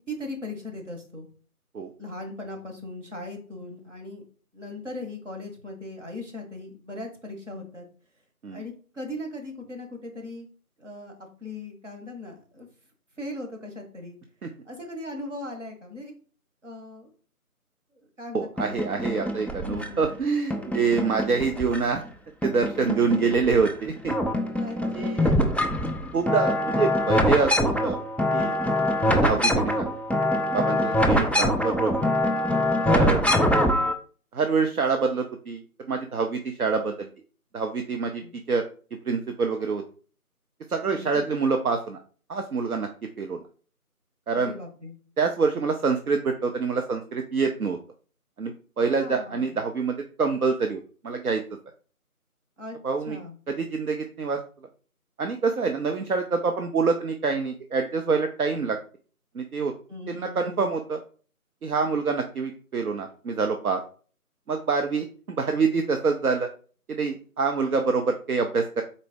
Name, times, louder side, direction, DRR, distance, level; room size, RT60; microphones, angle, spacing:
voice 1, 0.1-1.3 2.0-4.2 4.5-7.8 8.5-10.5 10.8-11.1 11.4-12.7 13.2-14.2 14.6-16.1 16.6-17.1 18.2-18.5 18.8-18.9 19.6-20.1 20.7-20.8 24.6-25.5 31.3-31.5 33.0-33.4 38.2-38.3 40.8-41.3 44.3-44.9 48.8-49.6 52.6-52.8 53.1-53.4 59.9-60.7, left 2 dB, 50° right, 2 dB, 1.2 m, -38 dB
voice 2, 18.3-22.0 22.4-24.1 25.0-25.4 26.1-28.0 28.3-28.6 29.0-29.9 30.5-31.9 32.9-33.2 34.3-37.1 37.5-38.2 38.5-38.6 39.1-39.8 40.7-42.0 42.3-42.9 43.2-43.4 44.3-44.5 45.2-47.8 48.4-48.5 48.8-51.4 52.8-53.2 53.6-54.4 55.2-58.8 59.3-59.7 60.1-61.0 61.6-63.8 64.5-65.1 65.4-66.5 66.9-68.8, right 4 dB, 70° right, 5 dB, 0.6 m, -26 dB
Urban Tribe, 18.6-20.1 20.5-22.1 22.4-23.7 24.0-33.9, left 1 dB, 5° left, 0.3 m, -24 dB
4.0 x 3.1 x 3.5 m, 0.40 s
figure-of-eight pair, 175°, 45 cm